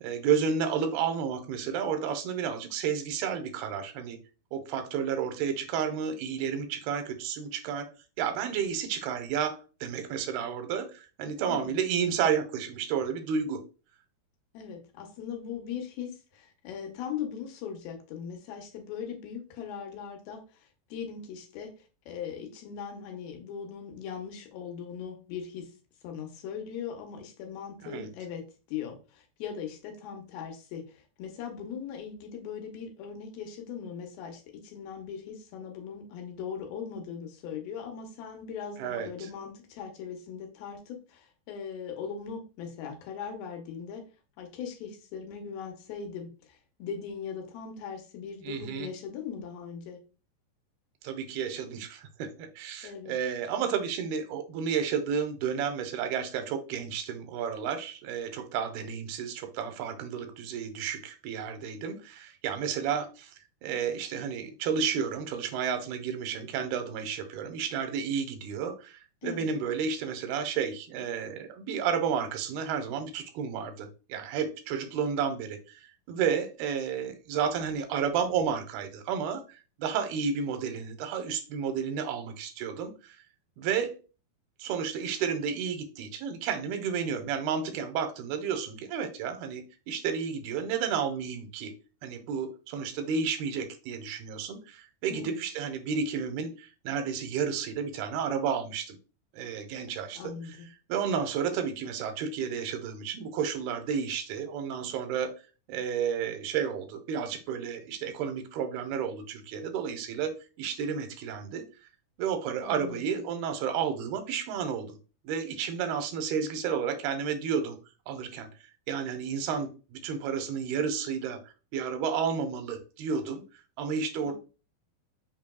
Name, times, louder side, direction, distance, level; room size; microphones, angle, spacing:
voice 1, 0.0-4.2 4.5-7.9 8.2-13.6 27.8-28.1 38.8-39.1 48.4-48.9 51.0-63.3 63.6-75.8 76.1-83.2 83.6-84.0 84.6-91.7 92.0-99.0 99.3-100.6 100.9-105.3 105.7-111.7 112.2-115.0 115.3-117.8 118.1-118.5 118.9-121.4 121.7-123.4 123.8-124.3, right 7 dB, 90° right, 2.6 m, -31 dB
voice 2, 14.5-21.8 22.1-25.7 26.0-44.0 44.4-50.0 52.8-53.1 69.2-69.6 95.1-95.4 100.2-100.7 112.6-113.2 124.3-124.4, left 7 dB, 85° left, 2.7 m, -39 dB
6.7 x 2.9 x 2.3 m
omnidirectional pair, 4.3 m